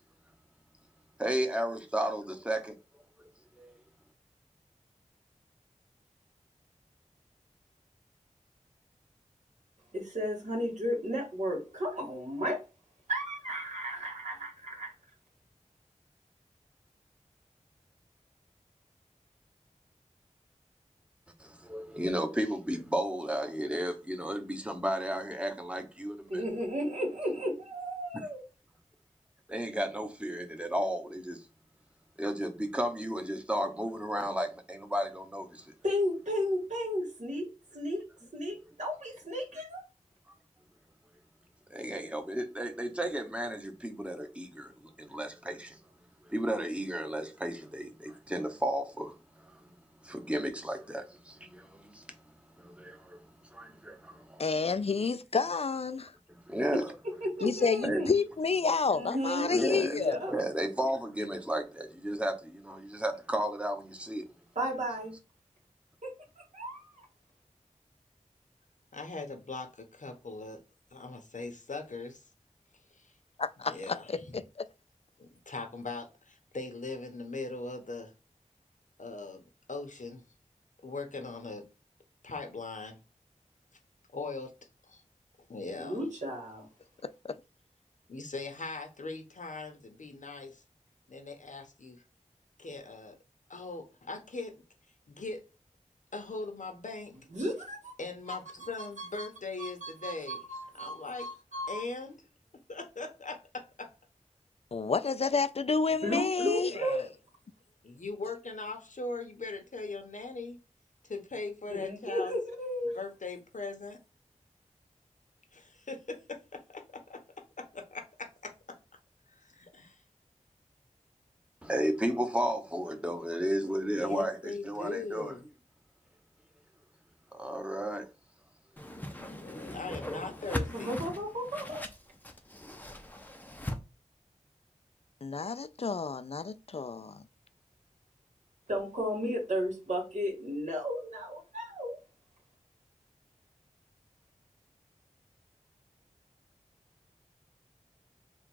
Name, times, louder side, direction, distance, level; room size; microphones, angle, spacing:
voice 1, 1.2-2.7 3.6-3.7 21.4-26.4 28.1-28.3 29.5-31.4 32.2-35.7 41.7-45.8 46.2-49.1 49.5-49.6 50.0-52.0 52.6-53.2 53.5-54.6 56.5-56.9 57.8-58.0 59.5-59.9 60.3-64.2 121.6-125.3 127.3-128.1, equal, 10° right, 0.9 m, -33 dB
voice 2, 9.9-12.6 13.1-14.9 26.3-28.5 35.8-38.0 38.3-39.9 57.2-58.1 58.9-59.5 59.8-60.3 64.6-65.2 66.0-66.1 66.4-67.1 85.8-86.7 97.3-97.9 98.3-99.3 99.6-101.8 106.0-107.0 111.7-113.0 130.7-131.9 138.7-142.0, equal, 65° right, 1.8 m, -34 dB
voice 3, 54.4-56.1 57.4-60.2 73.4-74.7 87.0-87.4 104.7-106.7 135.2-137.2, left 4 dB, 50° left, 0.4 m, -30 dB
voice 4, 68.9-70.6 70.9-72.2 72.9-73.1 73.7-74.4 75.2-78.1 79.0-79.4 79.7-80.2 80.8-81.6 82.2-83.0 83.7-83.8 84.1-84.5 84.9-85.0 85.5-86.0 88.1-90.6 91.1-92.0 92.6-93.2 93.5-94.6 95.1-95.4 96.1-97.1 98.0-100.4 100.7-101.3 101.7-102.2 102.7-103.9 106.6-107.1 107.8-110.6 111.0-112.3 112.9-114.0 115.5-117.2 117.6-118.5 119.3-120.0 124.0-125.4 129.2-130.9, left 3 dB, 80° left, 1.0 m, -40 dB
Whoosh swoosh swish, 128.8-133.8, left 1 dB, 15° left, 0.7 m, -39 dB
3.6 x 2.4 x 4.5 m
wide cardioid pair, 55°, 13 cm